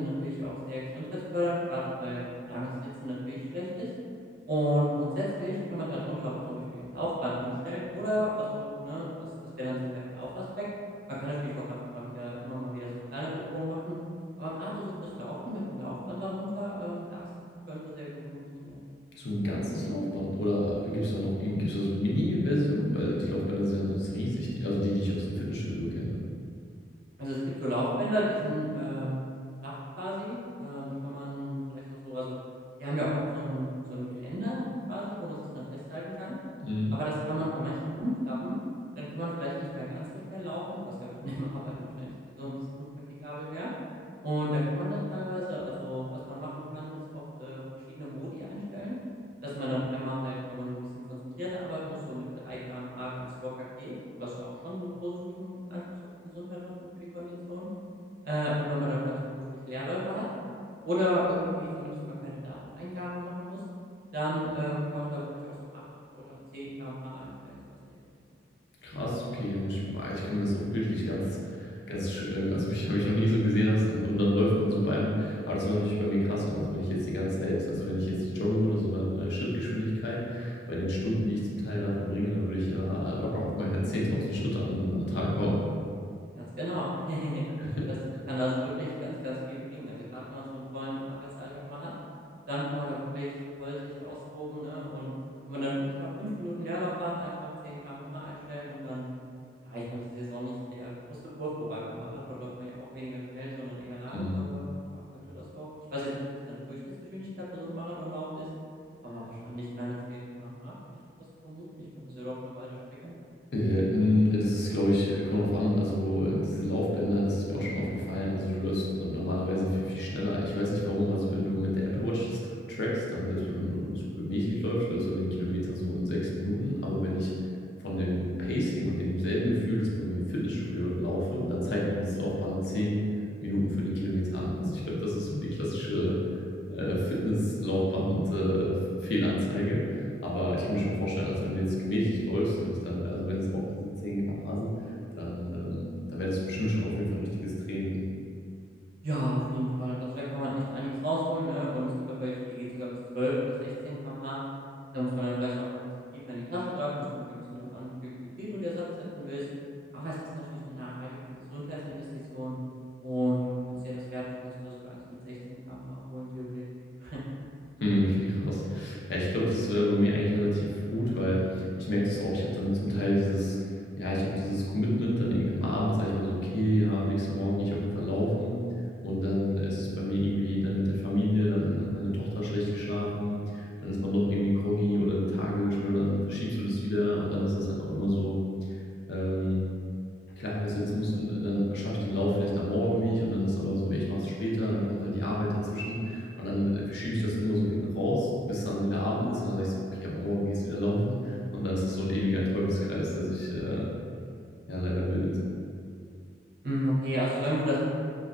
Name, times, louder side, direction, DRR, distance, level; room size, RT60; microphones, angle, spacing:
voice 1, 0.0-2.7 3.0-3.9 4.5-9.1 9.6-10.7 11.2-14.0 14.4-17.3 17.7-18.8 27.2-29.2 29.6-32.3 32.8-36.3 36.9-38.5 39.0-42.9 43.2-43.7 44.2-48.9 49.4-53.9 54.2-55.8 56.2-57.7 58.2-60.2 60.8-63.6 64.1-65.8 66.1-67.8 86.3-87.4 87.9-88.0 88.3-91.9 92.5-93.3 93.6-95.1 95.5-99.0 99.6-106.8 107.1-108.5 109.0-111.0 111.4-112.8 113.0-113.1 141.3-141.4 149.0-152.9 153.1-154.4 154.9-155.9 156.1-158.1 158.4-158.8 159.2-159.5 159.9-162.0 162.3-162.6 163.0-166.6 167.0-167.2 202.3-202.4 206.6-207.8, equal, 55° right, -7 dB, 0.7 m, -34 dB
voice 2, 19.2-26.2 36.6-36.9 68.8-85.6 87.8-87.9 104.1-104.4 113.5-127.3 127.8-133.0 133.4-136.2 136.7-144.7 145.1-148.0 167.8-178.5 179.0-188.4 189.1-189.6 190.4-203.9 204.7-205.4, equal, 65° left, -4 dB, 0.5 m, -29 dB
2.5 x 2.4 x 2.2 m, 2.3 s
head